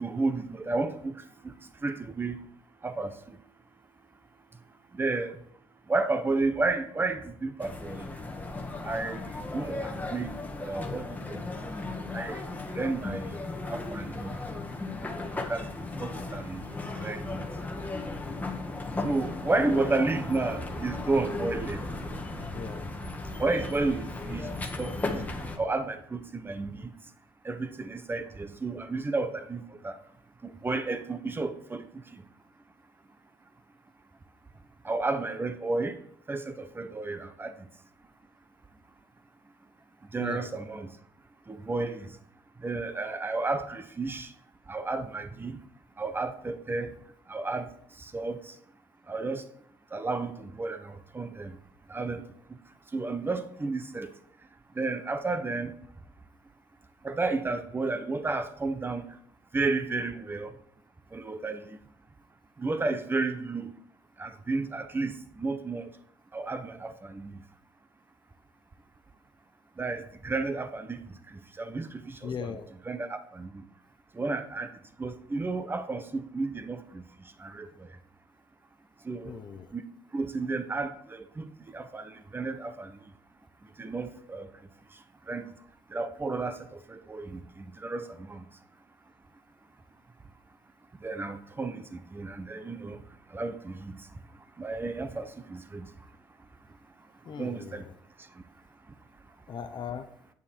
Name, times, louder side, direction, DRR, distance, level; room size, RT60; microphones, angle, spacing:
voice 1, 0.0-1.1 1.8-2.4 2.8-3.4 5.0-5.3 5.9-8.1 8.8-9.2 9.5-10.3 10.6-11.4 12.1-12.4 12.7-13.4 13.7-14.3 15.5-15.6 16.0-16.6 17.0-17.4 19.0-21.8 23.4-24.5 24.8-24.9 25.6-26.8 27.4-29.9 30.6-31.9 34.8-36.0 36.3-37.5 40.1-40.9 41.5-42.1 42.6-44.3 44.7-45.6 46.0-46.9 47.3-47.7 48.1-48.4 49.1-49.4 49.9-51.5 51.9-52.2 52.9-54.1 54.8-55.7 57.0-59.0 59.5-60.5 61.1-61.6 62.6-63.7 64.2-65.9 66.3-67.3 69.8-71.0 71.6-72.6 72.8-73.5 74.2-74.7 75.0-77.0 77.4-77.7 79.1-79.4 79.7-79.8 80.1-81.4 81.7-82.9 83.8-84.5 85.3-85.4 85.9-86.6 86.9-88.0 88.3-88.4 91.0-93.0 93.3-93.9 94.6-95.9 97.4-97.8, right 3 dB, 20° right, 10 dB, 1.1 m, -32 dB
sound 1, 7.6-25.6, left 2 dB, 15° left, 1.6 m, -36 dB
voice 2, 22.5-22.9 40.2-40.5 72.2-72.7 79.2-79.7 97.2-97.9 99.5-100.1, left 7 dB, 45° left, 9 dB, 0.9 m, -38 dB
8.9 x 7.1 x 4.6 m, 0.67 s
supercardioid pair, 90°, 11 cm